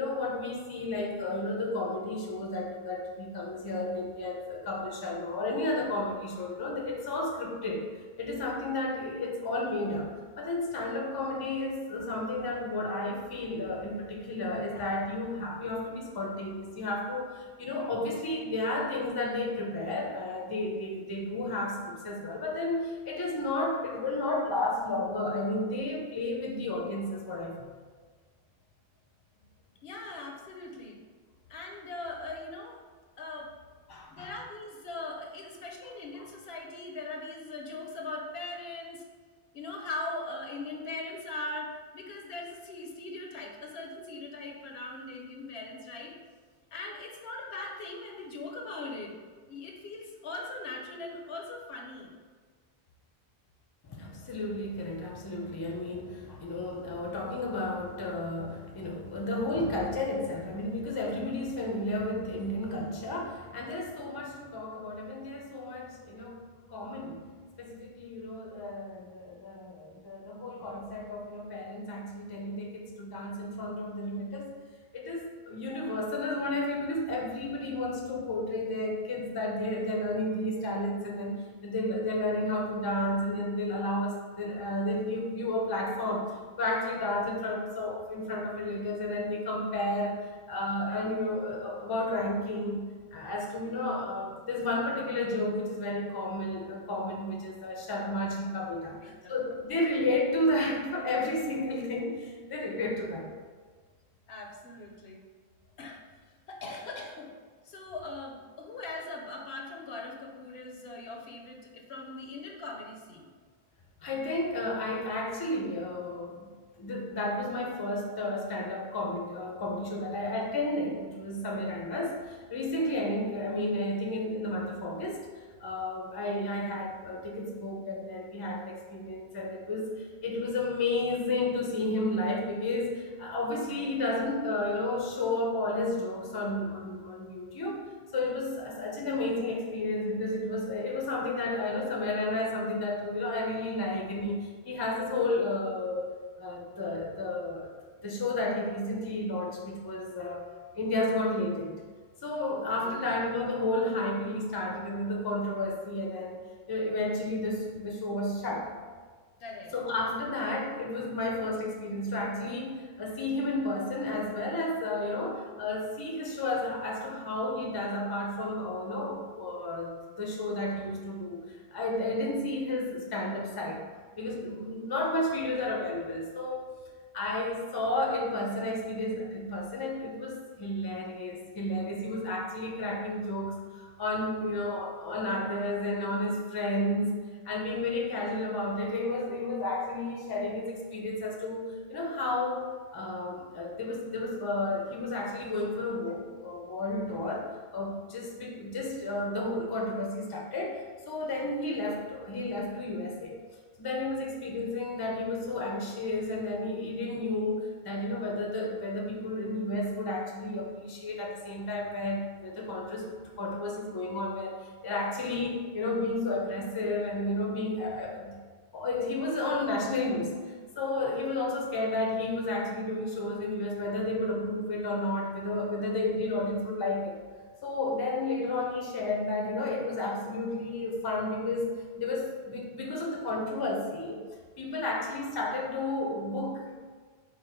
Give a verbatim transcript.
You know what we see, like uh, you know the comedy shows that that becomes here in India, it's uh, Kapil Sharma or any other comedy show. You know, it's all scripted. It is something that it's all made up. But then stand-up comedy is something that what I feel uh, in particular is that you have you have to be spontaneous. You have to, you know, obviously there are things that they prepare. Uh, they, they they do have scripts as well, but then it is not. It will not last longer. I mean, they play with the audience is what I feel. Yeah, absolutely. And uh, uh, you know, uh, there are these, uh, in- especially in Indian society, there are these uh, jokes about parents. You know how uh, Indian parents are, because there's a ste- stereotype, a certain stereotype around Indian parents, right? And it's not a bad thing when they joke about it. It feels also natural and also funny. Absolutely correct. Absolutely. I mean, you know, uh, talking about uh, you know the whole culture itself. I mean, because everybody is familiar with Indian culture, and there is so much to talk about. I mean, there is so much you know common. Specifically, you know, the the, the, the, the whole concept of you know parents actually telling their kids to dance in front of the relatives. It is universal, is what I feel, because everybody wants to portray their kids that they they're learning these talents, and then they, they're learning how to dance, and then they'll allow us they'll, uh, they'll give you a platform to actually dance in front of so in front of relatives, and then they compare uh, and you know uh, about ranking as to you know uh, there's one particular joke which is very common uh, common which is uh, Sharma ji ka beta, so they relate to that for every single thing. They relate to that. Absolutely. So, uh, who else ap- apart from Gaurav Kapoor is uh, your favorite from the Indian comedy scene? I think uh, I actually uh, th- that was my first uh, stand-up comedy uh, comedy show that I attended. It was Samir Rangas. Recently, I mean, I mean, I think in, in the month of August, uh, I, I had uh, tickets booked, and then we had an experience, and it was it was amazing to see him live, because uh, obviously he doesn't uh, you know show up all his jokes on on, on YouTube. So it was such an amazing experience, because it was it was something that I know Samara is something that you know I really like, and he, he has this whole uh, uh, the the the show that he recently launched, which was uh, India's Got Latent. So after that, you know, the whole hype really started, and then the controversy, and then you know, eventually the the show was shut. So Correct. after that, it was my first experience to actually uh, see him in person, as well as uh, you know uh, see his show as, as to how he does, apart from uh, you know uh, the show that he used to do. I, I didn't see his stand-up side, because not much videos are available. So I saw in person, I experienced in person, and it was hilarious, hilarious. He was actually cracking jokes on you know on others and on his friends, and being very casual about it. He was he was actually sharing his experience as to you know how um, uh, there was there was uh, he was actually going for a, wo- a world tour. Uh, just be- just uh, the whole controversy started. So then he left he left to U S A. So then he was experiencing that he was so anxious, and then he, he didn't knew that you know whether the whether people in U S would actually appreciate at the same time where, where the controversy controversy is going on, where they're actually you know being so aggressive, and you know being uh, uh, he was on national news. So he was also scared that he was actually doing shows in U S, whether they would approve it or not, whether whether the Indian audience would like it. So then later on he shared that you know it was absolutely fun, because there was be- because of the controversy, people actually started to book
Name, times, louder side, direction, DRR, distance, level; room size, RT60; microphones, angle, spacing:
voice 1, 0.0-7.8 8.2-10.1 10.4-27.7 33.9-34.3 53.8-66.4 66.7-67.3 67.6-74.5 74.9-103.3 114.0-116.5 116.8-125.2 125.6-137.8 138.1-146.1 146.4-147.7 148.0-150.4 150.7-151.7 152.2-156.4 156.7-158.7 159.7-171.5 171.7-173.9 174.2-176.7 177.1-197.4 197.7-203.3 203.8-218.4 218.7-227.1 227.6-234.2 234.6-236.7, left 2 dB, 30° left, -1 dB, 0.5 m, -32 dB
voice 2, 29.8-31.0 31.5-32.8 33.2-33.5 34.1-39.0 39.5-46.1 46.7-49.1 49.5-52.1 98.8-99.3 104.3-105.2 105.8-106.0 106.5-107.3 107.6-113.3 152.5-153.2 159.4-159.7, left 2 dB, 75° left, 1 dB, 0.9 m, -40 dB
4.9 x 2.1 x 4.3 m, 1.5 s
omnidirectional pair, 1.0 m